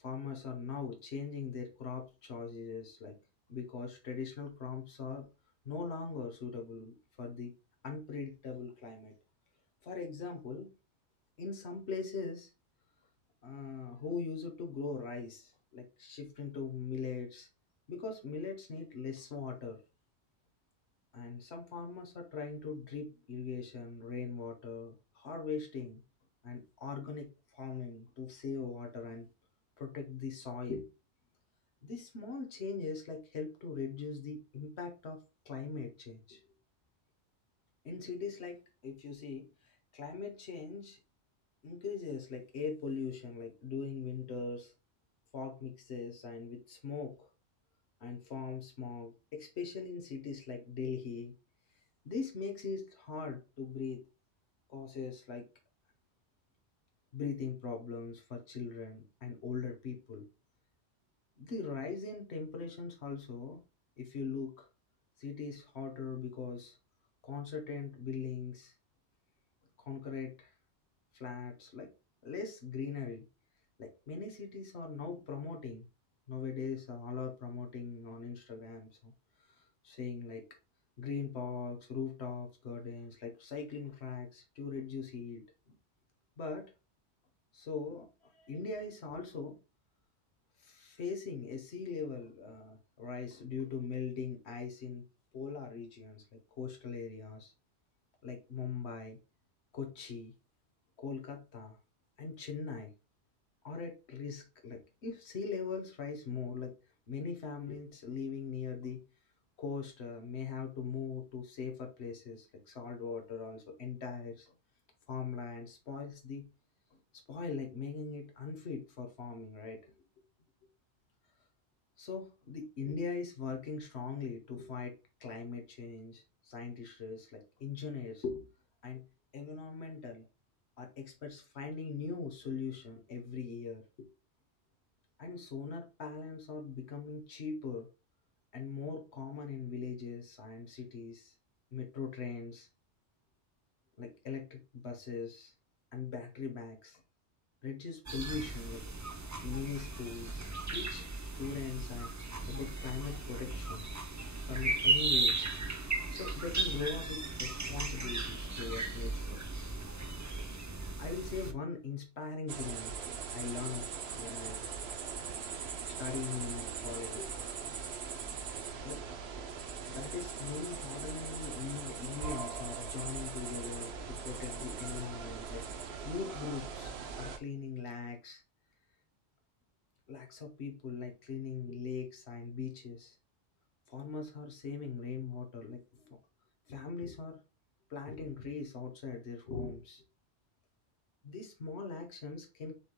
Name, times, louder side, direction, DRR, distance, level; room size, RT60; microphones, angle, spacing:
voice 1, 0.0-3.1 3.5-5.3 5.6-7.5 7.8-9.1 9.8-10.7 11.4-12.5 13.4-17.5 17.9-19.8 21.1-26.0 26.4-29.3 29.8-30.9 31.8-35.2 35.4-36.4 37.8-41.0 41.6-44.7 45.3-47.3 48.0-51.3 52.0-54.0 54.7-55.5 57.1-60.2 61.4-63.6 64.0-64.7 65.2-66.8 67.2-68.7 69.9-70.5 71.1-71.9 72.2-73.2 73.8-75.9 76.3-79.1 79.5-79.6 79.8-80.4 81.0-85.7 86.4-86.6 87.5-89.6 90.6-95.0 95.3-97.5 98.2-99.2 99.7-100.3 101.0-101.8 102.2-102.9 103.6-106.7 107.1-109.0 109.6-114.5 115.1-116.5 117.3-119.8 122.0-124.9 125.2-128.5 128.8-129.0 129.3-130.3 130.8-134.1 135.2-137.9 138.5-141.3 141.7-142.7 144.0-145.5 145.9-147.0 147.6-148.8 149.4-150.5 150.7-151.1 151.3-152.1 152.5-153.9 154.4-155.5 155.8-159.4 161.0-162.9 163.3-163.9 164.1-164.7 165.9-167.3 168.8-169.0 169.8-175.6 176.0-178.4 180.1-183.2 183.9-186.1 186.7-187.4 187.9-190.0 191.2-192.8, left 5 dB, 70° left, 3 dB, 1.4 m, -41 dB
sound 1, 148.1-161.5, right 3 dB, 30° right, 0.3 m, -36 dB
sound 2, 162.5-177.4, right 6 dB, 70° right, 0.9 m, -41 dB
6.9 x 3.4 x 2.2 m, 0.30 s
omnidirectional pair, 1.2 m